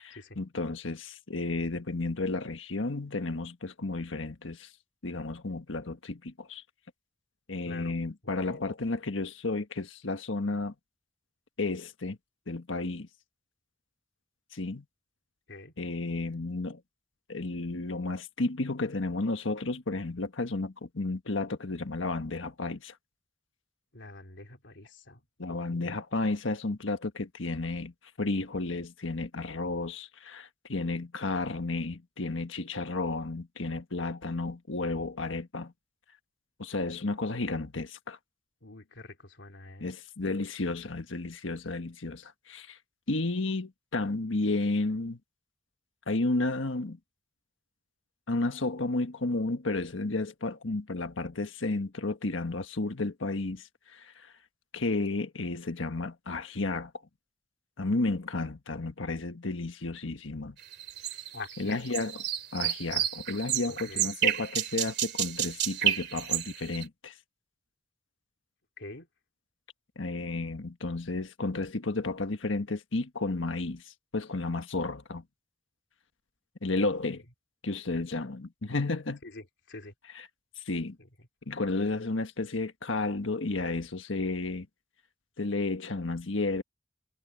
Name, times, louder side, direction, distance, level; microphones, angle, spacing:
voice 1, 0.0-4.7 5.0-6.6 7.5-10.7 11.6-12.2 12.5-13.1 14.5-14.8 15.8-16.8 17.3-22.9 25.4-35.7 36.6-38.2 39.8-42.8 43.1-45.2 46.1-47.0 48.3-54.3 54.7-56.9 57.8-60.5 61.6-62.1 62.5-67.1 70.0-75.2 76.6-77.2 77.6-79.2 80.1-80.3 80.6-81.0 81.5-84.7 85.4-86.6, left 2 dB, 90° left, 1.5 m, -32 dB
voice 2, 23.9-25.2 25.5-26.0 38.6-39.9 61.3-61.8 62.9-63.1 63.9-64.1 68.8-69.1 77.9-78.0 79.2-79.9, left 3 dB, 65° left, 3.6 m, -45 dB
sound 1, 60.7-66.8, right 11 dB, 60° right, 2.6 m, -31 dB
head